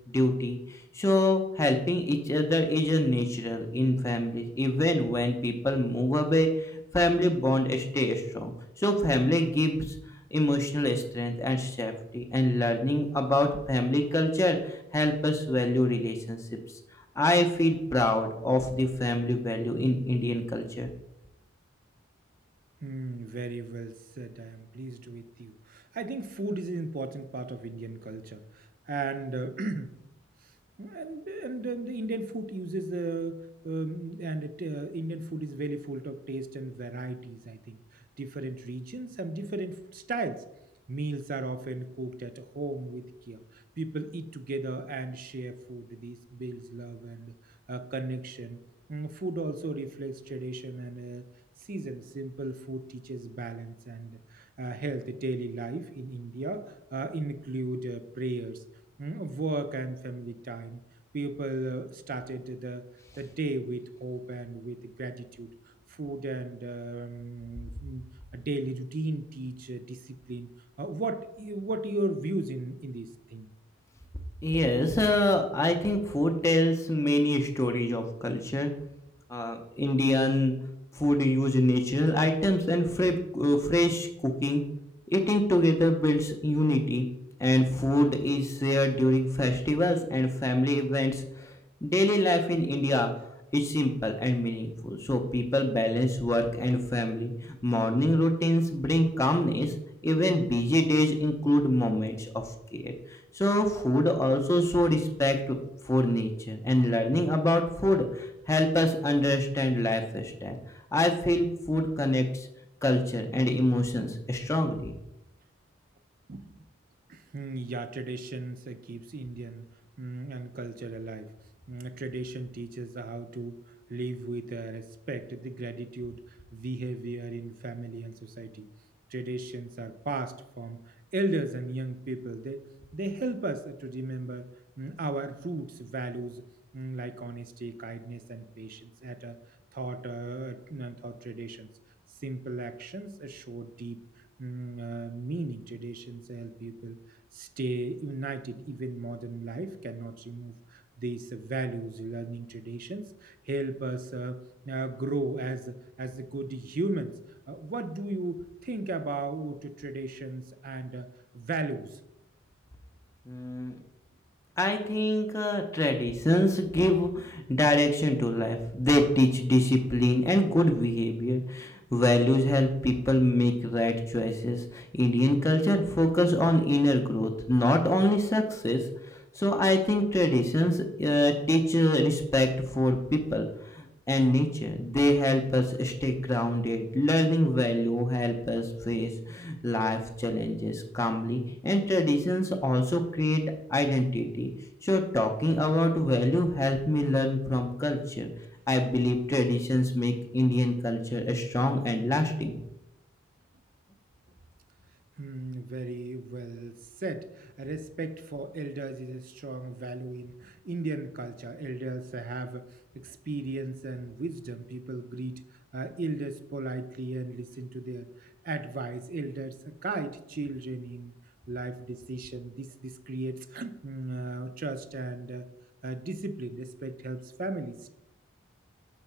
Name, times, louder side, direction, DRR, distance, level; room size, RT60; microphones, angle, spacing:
voice 1, 0.1-9.9 10.3-16.4 17.2-20.9 74.4-78.7 79.3-80.5 80.9-84.6 85.1-87.0 87.4-91.5 91.8-93.1 93.5-99.7 100.0-102.4 102.7-102.9 103.3-105.6 105.9-110.6 110.9-112.5 112.8-114.9 163.3-163.8 164.6-193.4 193.7-194.5 194.8-198.3 198.7-202.6, left 1 dB, 15° left, 4 dB, 0.6 m, -26 dB
voice 2, 22.8-29.9 30.8-40.4 40.9-47.3 47.7-48.6 48.9-51.3 51.7-58.6 59.0-60.8 61.1-62.8 63.2-65.5 65.9-68.1 68.3-70.5 70.8-73.5 116.3-116.5 117.1-119.6 120.0-121.3 121.7-123.6 123.9-126.2 126.5-128.7 129.1-132.6 132.9-134.5 134.8-136.4 136.7-139.4 139.7-141.7 142.2-144.0 144.4-157.1 157.5-161.1 161.3-162.0 199.3-199.5 205.2-212.7 212.9-215.4 215.7-221.1 221.5-225.5 225.8-227.9, right 2 dB, 45° right, 11 dB, 0.5 m, -36 dB
5.9 x 4.5 x 5.5 m, 0.87 s
head